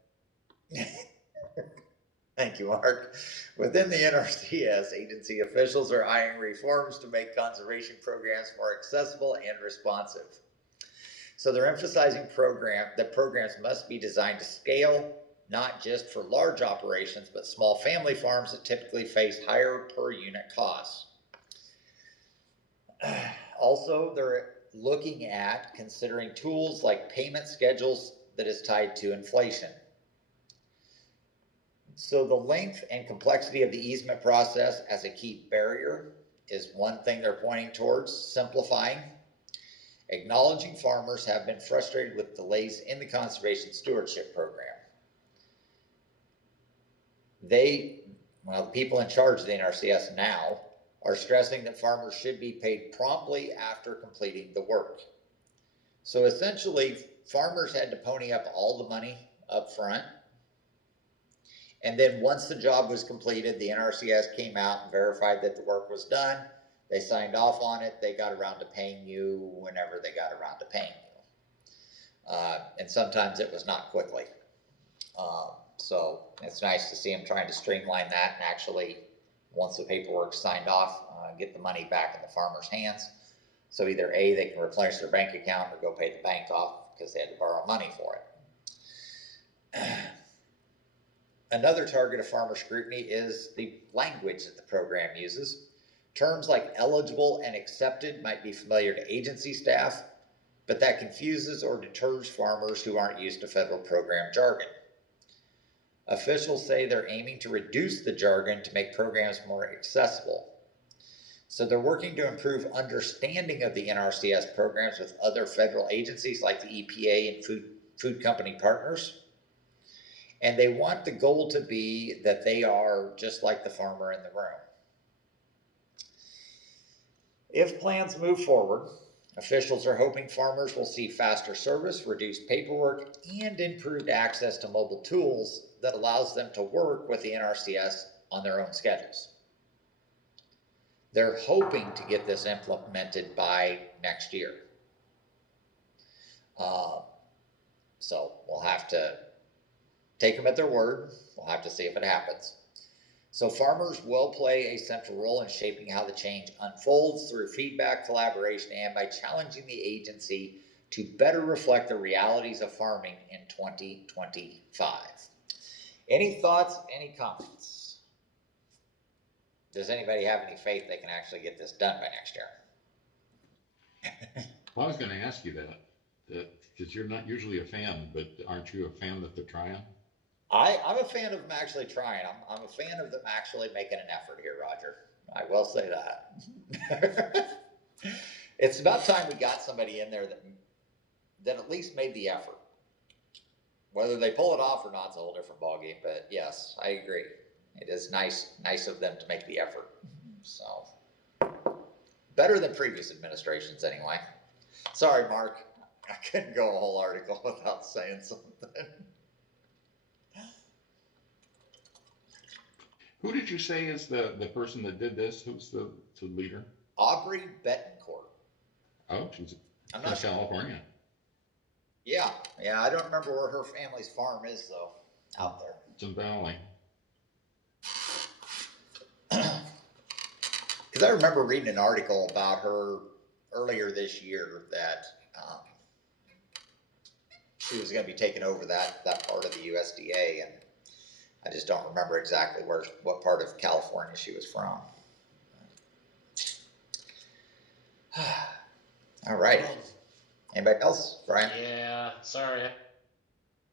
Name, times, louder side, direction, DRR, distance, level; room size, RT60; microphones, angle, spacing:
voice 1, 0.7-1.0 1.3-1.5 2.4-10.2 11.0-15.0 15.5-21.0 23.0-24.4 24.7-28.1 28.4-29.7 32.0-36.0 36.5-39.0 39.6-39.8 40.1-44.7 47.4-48.1 48.4-50.6 51.0-54.8 56.1-56.9 57.3-59.1 59.5-60.0 61.5-66.4 66.9-70.9 71.9-74.2 75.1-75.5 75.8-78.9 79.5-83.1 83.7-86.7 87.0-88.2 88.8-89.4 89.7-90.1 91.5-95.5 96.1-100.0 100.7-104.6 106.1-110.4 111.1-117.6 118.0-119.1 119.9-124.6 126.2-126.5 127.5-128.9 129.4-132.9 133.2-138.0 138.3-139.3 141.1-144.5 146.6-147.0 148.0-149.1 150.2-151.1 151.4-152.5 153.3-160.5 160.9-165.1 165.6-167.9 169.7-172.5 174.3-174.5 180.5-184.9 185.3-187.4 188.0-190.5 191.4-192.4 193.9-197.3 197.9-199.8 200.2-200.8 201.4-201.5 202.4-204.2 204.7-205.5 206.0-208.3 208.7-208.9 210.3-210.5 212.5-212.6 217.0-218.2 219.9-220.2 222.1-222.3 222.6-224.9 225.3-225.8 227.8-228.7 229.3-229.6 230.2-233.0 233.5-235.6 237.6-240.5 241.4-244.8 246.4-246.6 247.1-247.2 248.1-248.6 249.2-249.7 250.5-251.5, right 2 dB, 45° right, 7 dB, 1.5 m, -29 dB
sound 1, 141.6-144.3, left 1 dB, 10° left, 0.9 m, -45 dB
voice 2, 174.8-175.8 176.3-176.5 176.8-179.9 213.0-216.7 219.1-219.6 220.0-220.8 225.4-225.5 226.0-226.7, left 3 dB, 65° left, 9 dB, 0.9 m, -35 dB
voice 3, 251.4-252.7, left 1 dB, 25° left, 5 dB, 2.2 m, -34 dB
29.0 x 14.5 x 2.3 m, 0.74 s
head